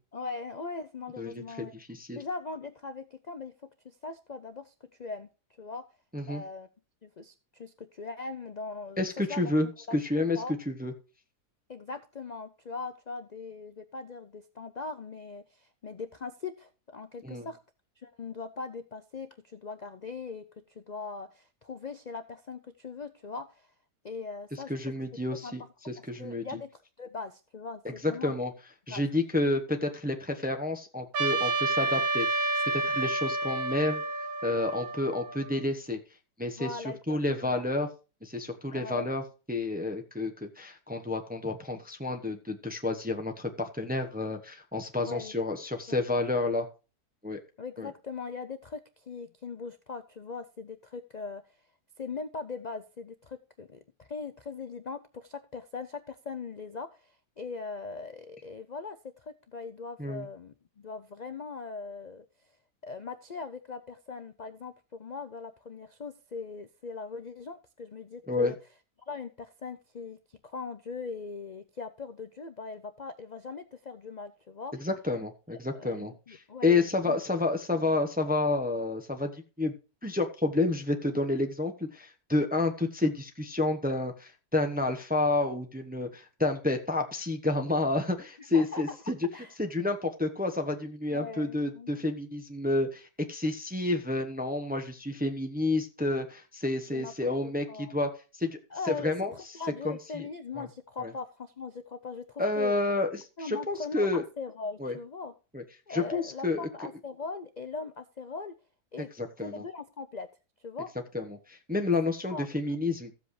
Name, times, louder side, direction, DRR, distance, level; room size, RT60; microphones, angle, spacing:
voice 1, 0.1-1.7 2.2-3.5 3.8-4.7 5.0-5.3 5.6-5.8 6.3-6.7 7.0-9.0 9.3-9.5 9.9-10.5 11.7-17.6 18.0-23.7 24.0-24.7 25.4-25.5 26.2-26.7 27.0-28.4 28.9-29.0 32.5-32.6 36.6-37.6 38.7-39.1 44.9-45.3 46.1-46.3 47.6-51.4 52.0-62.3 62.8-68.6 69.1-74.7 75.8-77.2 88.5-89.0 89.3-89.5 91.1-91.9 96.9-97.1 97.7-97.9 98.7-102.7 103.4-105.3 105.9-108.5 108.9-109.1 109.4-110.3 110.6-110.9 112.3-112.8, left 4 dB, 85° left, 9 dB, 0.3 m, -40 dB
voice 2, 1.2-2.2 6.1-6.4 9.0-10.9 17.2-17.5 24.5-26.5 27.8-28.5 28.9-34.0 34.4-36.0 36.4-37.9 38.2-46.7 47.2-47.4 47.8-47.9 60.0-60.3 68.3-68.5 74.7-79.7 80.0-89.2 89.6-98.6 98.9-99.3 99.8-100.3 100.6-100.7 101.0-101.1 102.4-104.2 104.8-104.9 105.5-105.6 105.9-106.7 109.0-109.6 111.1-113.1, left 2 dB, 5° right, 4 dB, 0.9 m, -30 dB
Trumpet, 31.1-35.6, right 3 dB, 65° right, 1.4 m, -29 dB
14.5 x 7.8 x 3.2 m, 0.33 s
omnidirectional pair, 1.7 m